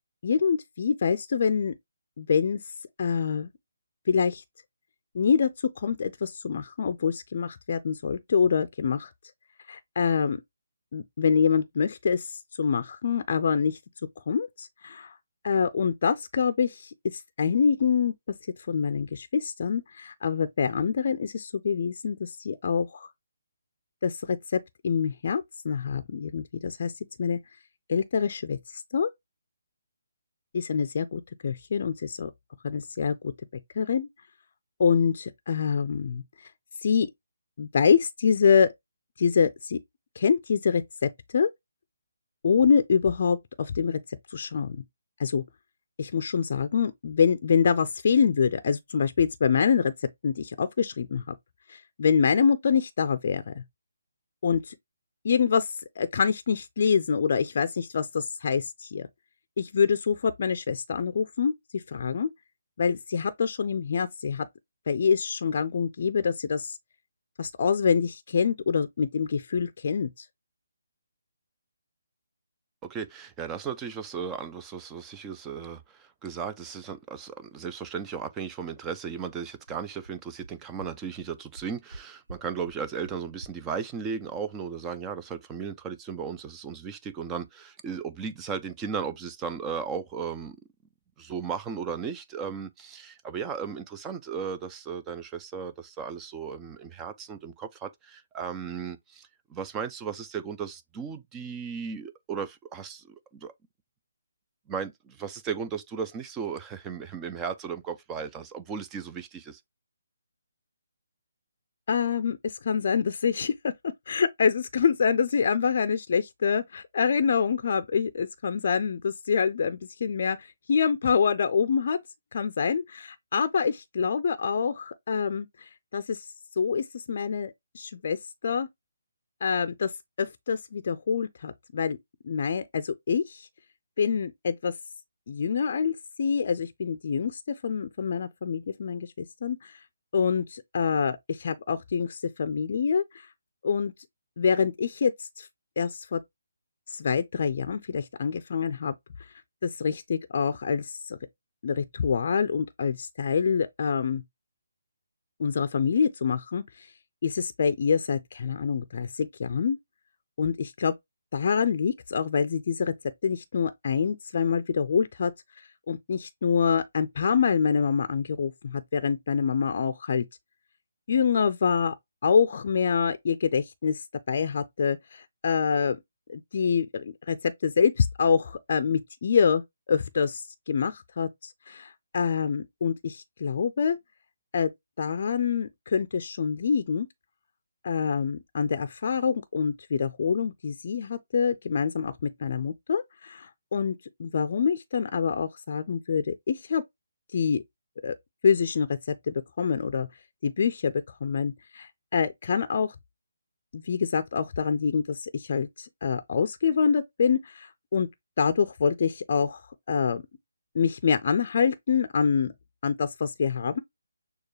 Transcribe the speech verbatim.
irgendwie, weißt du, wenn wenn's, äh, vielleicht nie dazu kommt, etwas zu machen, obwohl es gemacht werden sollte oder gemacht ähm, w wenn jemand möchte, es zu machen, aber nicht dazu kommt. Äh, und das, glaube ich, ist einigen passiert von meinen Geschwistern, aber bei anderen ist es so gewesen, dass sie auch das Rezept im Herzen haben irgendwie. Das heißt jetzt meine ältere Schwester die ist eine sehr gute Köchin und sie ist au auch eine sehr gute Bäckerin. Und, ähm, sie weiß diese diese sie kennt diese Rezepte, ohne überhaupt auf dem Rezept zu schauen. Also, ich muss schon sagen, wenn wenn da was fehlen würde, also, zum Beispiel jetzt bei meinen Rezepten, die ich aufgeschrieben habe, wenn meine Mutter nicht da wäre und irgendwas, äh, kann ich nicht lesen oder ich weiß nicht, was das heißt hier. Ich würde sofort meine Schwester anrufen, sie fragen, weil sie hat das schon im Herz. Sie hat bei ihr ist schon gang und gäbe, dass sie das fast auswendig kennt oder mit dem Gefühl kennt. Okay, ja, das ist natürlich was, äh, anderes, was was Wichtiges, äh, gesagt. Das ist dann also, selbstverständlich auch abhängig vom Interesse. Jemand, der sich jetzt gar nicht dafür interessiert, den kann man natürlich nicht dazu zwingen. Man kann, glaube ich, als Eltern so ein bisschen die Weichen legen auch, ne, oder sagen: „Ja, das ist halt Familientradition bei uns, das ist uns wichtig.“ Und dann, äh, obliegt es halt den Kindern, ob sie es dann, äh, auch, ähm, so machen oder nicht. Ähm, aber ja, ähm, interessant, äh, dass, äh, deine Schwester das da alles so im im Herzen und im Kopf hat. Ähm, was meinst du, was ist der Grund, dass du die oder f hast meint was ist der Grund, dass du das nicht so im im im Herz oder im Kopf behalten hast, obwohl es dir so wichtig ist? Ähm, es kann sein, dass ich also, es kann sein, dass ich einfach eine schlechte Erinnerung habe. Ich es kann sein, dass sie halt ein bisschen mehr Hirnpower da oben hat, kann sein. Aber ich glaube auch, ähm, dass es so ist, dass meine Schwester, ähm, das öfters wiederholt hat, weil mei also, ich bin etwas jünger als sie, also, ich bin die Jüngste von von meiner Familie, von meinen Geschwistern und, äh, ich habe auch die jüngste Familie und während ich jetzt erst vor zwei drei Jahren vielleicht angefangen habe, das richtig auch als Ri Ritual und als Teil, ähm unserer Familie zu machen, ist es bei ihr seit, keine Ahnung, dreißig Jahren. Und ich glaube, daran liegt's auch, weil sie diese Rezepte nicht nur ein zweimal wiederholt hat und nicht nur ein paar Mal meine Mama angerufen hat, während meine Mama auch halt jünger war, auch mehr ihr Gedächtnis dabei hatte, äh, die Re Rezepte selbst auch, äh, mit ihr öfters gemacht hat. Ähm, und ich glaube, äh, daran könnte es schon liegen, ähm, an der Erfahrung und Wiederholung, die sie hatte, gemeinsam auch mit meiner Mutter. Und warum ich dann aber auch sagen würde, ich habe die, äh, physischen Rezepte bekommen oder die Bücher bekommen, äh, kann auch, wie gesagt, auch daran liegen, dass ich halt, äh, ausgewandert bin und dadurch wollte ich auch, äh, mich mehr anhalten an an das, was wir haben.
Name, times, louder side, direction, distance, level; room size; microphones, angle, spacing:
voice 1, 0.2-1.7 2.2-2.6 3.0-3.5 4.1-4.4 5.1-9.1 9.7-10.4 10.9-13.8 14.3-15.1 15.4-18.1 18.7-23.1 24.0-26.9 27.2-27.4 27.9-29.1 30.5-32.3 32.6-33.3 33.8-34.1 34.8-36.5 36.8-37.1 37.6-38.7 39.2-39.8 40.2-41.5 42.4-44.0 44.3-44.8 45.2-45.4 46.0-51.2 51.7-53.6 54.4-54.7 55.2-59.1 59.6-62.3 62.8-64.5 64.9-66.8 67.4-70.2 111.9-122.0 122.3-126.3 126.6-128.2 128.4-128.7 129.4-129.9 130.2-132.0 132.2-133.5 134.0-134.7 135.3-139.8 140.1-143.3 143.6-143.9 144.4-145.5 145.8-146.2 146.9-148.9 149.6-151.2 151.6-154.2 155.4-156.9 157.2-159.8 160.4-160.9 161.3-162.9 163.2-165.3 165.9-170.2 171.1-172.0 172.2-174.0 174.3-176.0 176.3-179.6 179.9-184.0 184.5-184.7 185.0-187.1 187.8-196.8 197.3-197.6 198.0-198.2 198.4-200.1 200.4-200.9 201.2-202.9 203.7-208.1 208.4-209.6 209.9-210.2 210.7-212.5 212.8-213.8, left 6 dB, 50° left, 0.4 m, -26 dB
voice 2, 72.8-90.6 91.2-103.0 103.3-103.5 104.7-109.6, right 6 dB, 15° right, 0.4 m, -35 dB
sound 1, 79.3-79.4 79.7-79.8 80.1-80.2 80.4-80.5 80.8-80.9 81.2-81.3 81.5-82.0 82.3-82.4 82.7-82.8 83.1-83.2 83.4-83.5, right 2 dB, 85° right, 0.6 m, -43 dB
6.5 x 2.3 x 3.2 m
hypercardioid pair, 155°, 0 cm